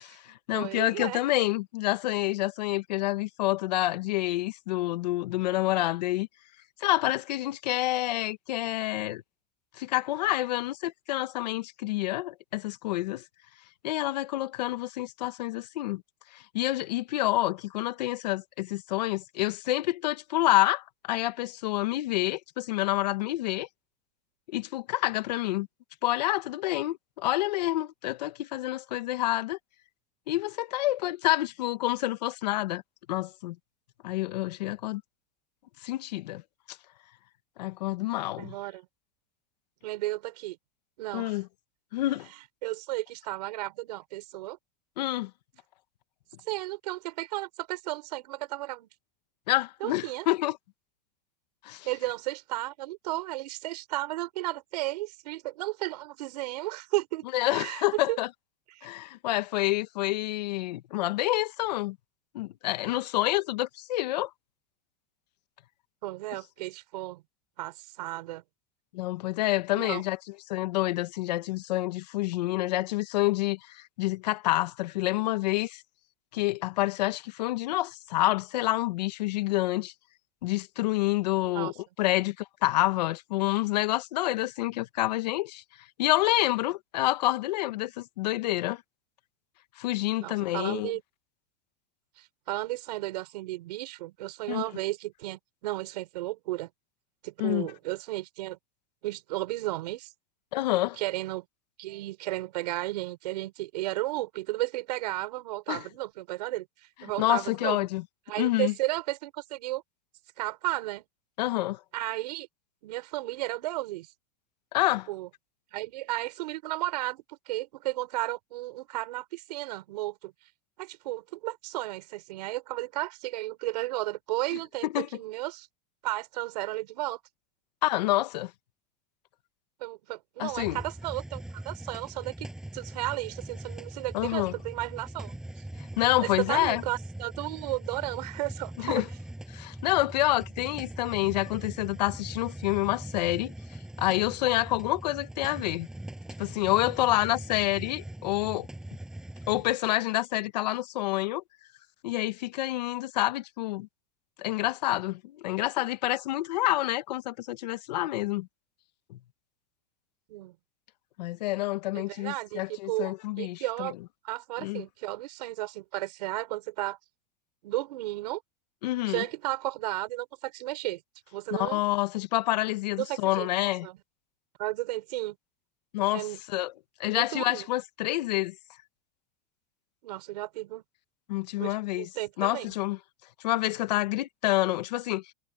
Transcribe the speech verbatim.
Não, pior Pois que eu é. também. Já sonhei, já sonhei, porque eu já vi foto da, de ex do, do, do meu namorado. E aí, sei lá, parece que a gente quer, quer ficar com raiva. Eu não sei porque a nossa mente cria essas coisas. E aí ela vai colocando você em situações assim. E, eu, e pior, que quando eu tenho essas, esses sonhos, eu sempre tô, tipo, lá, aí a pessoa me vê, tipo assim, meu namorado me vê, e, tipo, caga pra mim. Tipo, olha, ah, tudo bem, olha mesmo, eu tô aqui fazendo as coisas erradas, e você tá aí, pode, sabe, tipo, como se eu não fosse nada. Nossa, aí eu, eu chego e acordo sentida, acordo mal. Agora, lembrei outra aqui. Não, Hum, eu sonhei que estava grávida de uma pessoa, hum, sendo que eu não tinha feito nada com essa pessoa, não sei como é que eu tava grávida. ah, Eu tinha. Ele dizia, não, você está. Eu não tô. Ele disse, você está, mas eu não fiz nada. Fez. Não, não fez, não fizemos. Ué, foi, foi uma benção. É, no sonho tudo é possível. Pois é, eu fiquei, tipo, passada. Não, pois é, eu também Não, já tive sonho doido, assim, já tive sonho de fugindo, já tive sonho de, de catástrofe. Lembro uma vez que apareceu, acho que foi um dinossauro, sei lá, um bicho gigante destruindo o nossa. prédio que eu tava, tipo, uns negócios doidos, assim, que eu ficava, gente. E eu lembro, eu acordo e lembro dessas doideiras. Fugindo Nossa, falando também. de, falando de sonho doido assim de bicho, eu sonhei uma Hum, vez que tinha. Não, isso aí foi loucura. hum, Tipo, eu sonhei que tinha uns lobisomens aham. querendo, que, querendo pegar a gente. A gente. E era um loop. Toda vez que ele pegava, voltava de novo. Foi um pesadelo. Voltava Nossa, de que novo. ódio. Aí, Uhum, terceira vez que ele conseguiu escapar, né? aham. Aí, minha família era deuses. Ah, Tipo, aí, aí sumiram com o namorado, por quê? Porque encontraram um, um cara na piscina, morto. Aí, tipo, tudo bem sonho isso assim. Aí eu ficava de castigo, aí não podia dar de volta. Depois do tempo foi que meus pais trouxeram ele de volta. ah, nossa. Foi- foi- não, é Assim, cada sonho, eu tenho cada sonho. Eu não sou daqui realista, assim, não sou, não sou daqui de criança, aham. eu tenho imaginação. Não, Parece que eu pois tô anime, é. que eu assisto tanto dorama. Só pode. Não, o pior é que tem isso também. Já aconteceu de eu estar assistindo um filme, uma série, aí eu sonhar com alguma coisa que tem a ver. Tipo assim, ou eu tô lá na série, ou, ou o personagem da série tá lá no sonho, e aí fica indo, sabe? Tipo, é engraçado. É engraçado e parece muito real, né? Como se a pessoa estivesse lá mesmo. Mas é, não, É também tive, verdade, e já tive sonho tipo, com e bicho pior, também. afora Hum. assim, pior dos sonhos assim, que parece real, é quando você tá dormindo, já Uhum. que tá acordado e não consegue se mexer. Tipo, você não Nossa, tipo a paralisia do consegue se sono, mexer. né? Nossa, mas eu tenho, sim, é Nossa, eu já muito tive acho ruim. que umas três vezes. Nossa, eu já tive um, Não tive uma um vez. tempo Nossa, também. tinha, um- tinha uma vez que eu tava gritando. Tipo assim,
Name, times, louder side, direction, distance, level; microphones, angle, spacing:
voice 1, 0.0-6.3 6.8-9.2 9.8-13.2 13.8-16.0 16.3-23.7 24.5-25.7 26.0-29.6 30.3-32.8 33.1-33.6 34.0-35.0 35.8-36.4 36.7-36.8 37.6-38.5 41.1-41.5 41.9-42.3 45.0-45.3 49.5-50.6 51.6-51.9 57.3-58.3 58.8-62.0 62.3-64.3 68.9-70.2 70.5-75.8 76.3-79.9 80.4-81.7 82.0-85.6 86.0-88.8 89.8-90.9 94.5-94.6 97.4-97.7 100.5-101.0 105.7-105.9 107.0-108.0 108.4-108.7 111.4-111.8 114.7-115.1 124.8-125.2 127.8-128.5 130.4-130.8 134.1-134.5 136.0-136.8 138.8-139.1 139.5-143.5 144.0-145.9 146.4-148.7 149.5-151.4 152.0-153.9 154.4-158.5 159.1-159.2 161.2-163.9 164.6-164.8 168.8-169.2 171.5-173.9 175.9-176.7 177.0-178.5 181.3-182.1 182.4-183.0 183.4-185.2, left 17 dB, 90° left, 1.4 m, -28 dB
voice 2, 0.5-1.2 38.4-38.9 39.8-40.6 41.0-41.4 42.6-44.6 46.5-48.9 49.8-50.3 51.8-57.2 57.5-57.8 58.1-58.2 58.8-58.9 66.0-67.2 67.6-68.4 69.7-70.0 81.4-81.7 90.2-91.0 92.2-96.7 97.2-98.6 99.0-100.1 101.0-101.5 101.8-106.7 107.0-107.9 108.3-109.8 110.4-111.0 111.9-112.5 112.8-114.1 115.1-115.3 115.7-120.3 120.8-125.7 126.0-127.2 129.8-132.5 132.7-135.4 136.2-139.1 160.3-160.6 161.9-163.9 164.2-167.0 167.6-168.4 169.1-171.0 171.3-171.8 173.0-173.5 173.8-174.0 174.6-175.4 176.1-176.4 177.1-177.6 180.0-180.8 181.6-182.7, right 17 dB, 80° right, 5.8 m, -33 dB
Hiss, 130.5-149.8, right 1 dB, 5° right, 7.8 m, -41 dB
supercardioid pair, 160°, 21 cm